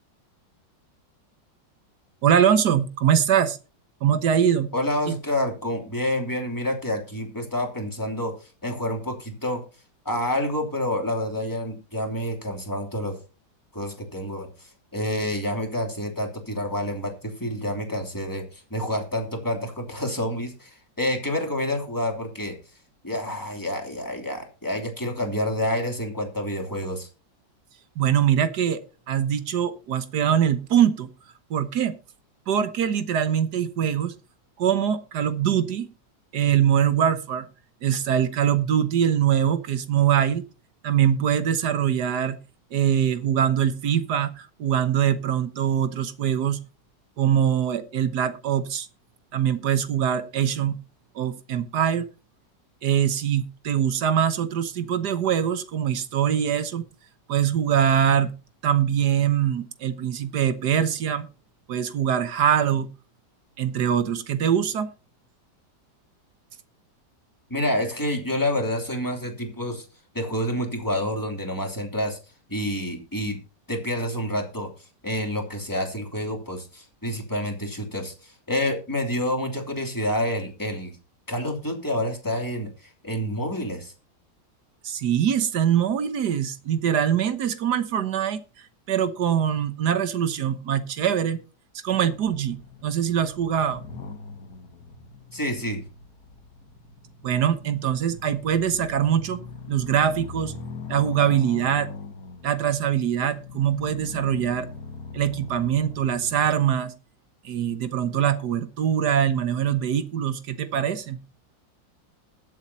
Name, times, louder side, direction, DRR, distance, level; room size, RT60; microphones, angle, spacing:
voice 1, 2.2-3.6 4.0-4.7 5.1-5.2 28.0-31.1 31.5-32.0 32.5-34.1 34.6-35.9 36.3-37.5 37.8-40.4 40.8-42.4 42.7-46.6 47.2-48.9 49.3-50.8 51.1-52.1 52.8-56.9 57.3-58.3 58.6-61.3 61.7-62.9 63.6-64.9 84.8-88.4 88.9-91.4 91.8-93.8 97.2-99.4 99.7-100.5 100.9-101.9 102.4-104.7 105.1-106.9 107.4-111.2, right 9 dB, 65° right, 12 dB, 1.6 m, -23 dB
voice 2, 4.7-9.6 10.0-13.2 13.7-22.6 23.0-27.1 67.5-69.9 70.1-72.2 72.5-73.4 73.7-74.7 75.0-81.0 81.3-83.9 95.3-95.8, left 1 dB, 10° left, 2 dB, 2.8 m, -28 dB
sound 1, 91.9-106.5, left 3 dB, 55° left, 1.8 m, -41 dB
20.5 x 7.5 x 2.8 m, 0.31 s
omnidirectional pair, 2.0 m